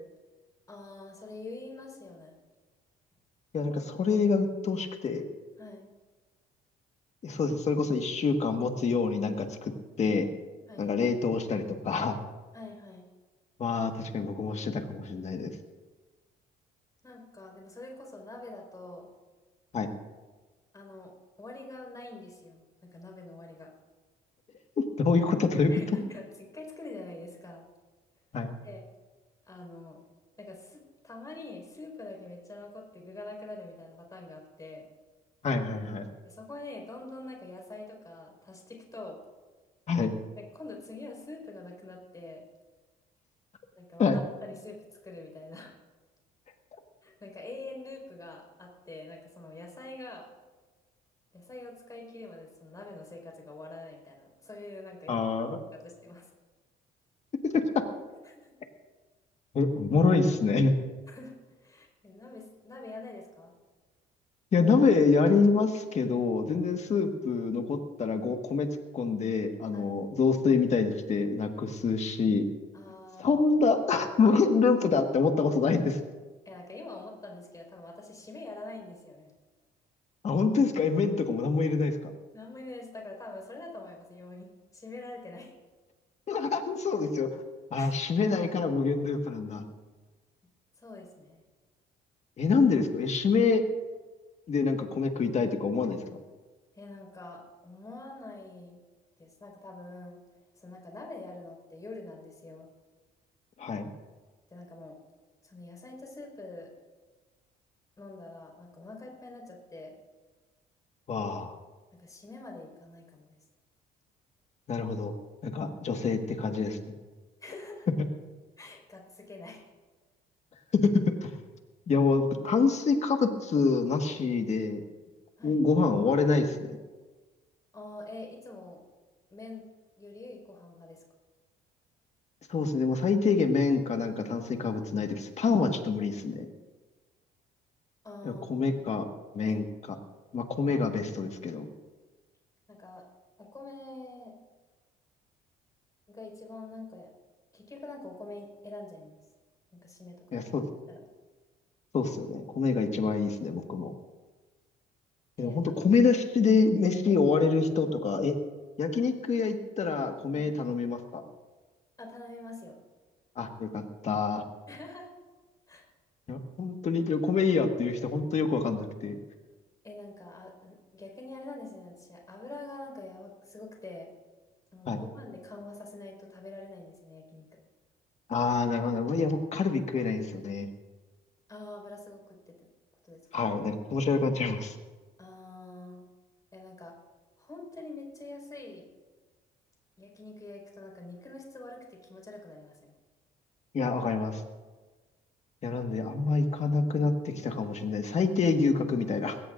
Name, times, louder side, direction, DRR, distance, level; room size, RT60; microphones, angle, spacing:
voice 1, 0.7-2.3 5.6-5.9 10.7-10.9 12.5-13.1 17.0-19.1 20.7-23.7 25.7-27.6 28.6-28.8 29.4-30.0 30.4-34.9 36.2-39.2 40.3-42.4 43.8-45.7 47.0-50.3 51.3-55.1 55.7-56.3 58.2-58.5 61.1-61.3 61.6-63.5 69.7-70.0 72.7-73.4 76.4-79.3 82.3-85.5 87.0-87.1 87.8-87.9 90.8-91.4 96.7-98.8 99.2-100.2 100.5-102.7 104.5-105.0 105.4-106.7 108.0-110.0 111.9-113.4 117.4-117.9 118.6-119.6 125.4-125.6 127.7-128.8 129.3-129.6 129.9-131.0 138.0-138.8 139.4-139.6 142.7-143.0 143.4-144.3 146.1-147.1 147.5-149.2 149.7-150.5 150.9-151.0 155.4-155.7 160.3-160.8 162.0-162.8 164.7-165.1 165.7-165.8 169.8-174.1 174.7-177.6 181.5-182.6 183.0-183.5 185.2-186.1 186.5-187.0 187.4-188.9 190.0-192.9, left 2 dB, 20° left, 1 dB, 5.0 m, -45 dB
voice 2, 3.5-5.3 7.2-9.7 10.0-10.3 10.8-12.2 13.6-15.5 19.7-19.9 24.8-25.7 28.3-28.5 35.4-36.1 39.9-40.1 44.0-44.2 55.1-55.6 57.4-57.9 59.5-60.7 64.5-68.7 68.9-72.5 73.2-76.0 80.2-82.0 86.3-87.3 87.7-89.7 92.4-93.6 94.5-96.2 103.6-103.9 111.1-111.5 114.7-115.1 115.4-117.0 120.7-121.3 121.9-124.8 125.4-126.8 132.5-136.5 138.2-139.1 139.3-139.6 140.3-141.6 150.3-150.6 151.9-153.9 155.4-158.4 158.8-161.2 163.4-164.4 166.3-169.2 174.9-175.0 178.3-180.7 183.3-184.8 193.7-194.4 195.6-199.4, left 4 dB, 40° left, 5 dB, 1.6 m, -26 dB
20.5 x 17.5 x 2.6 m, 1.3 s
cardioid pair, 110°, 17 cm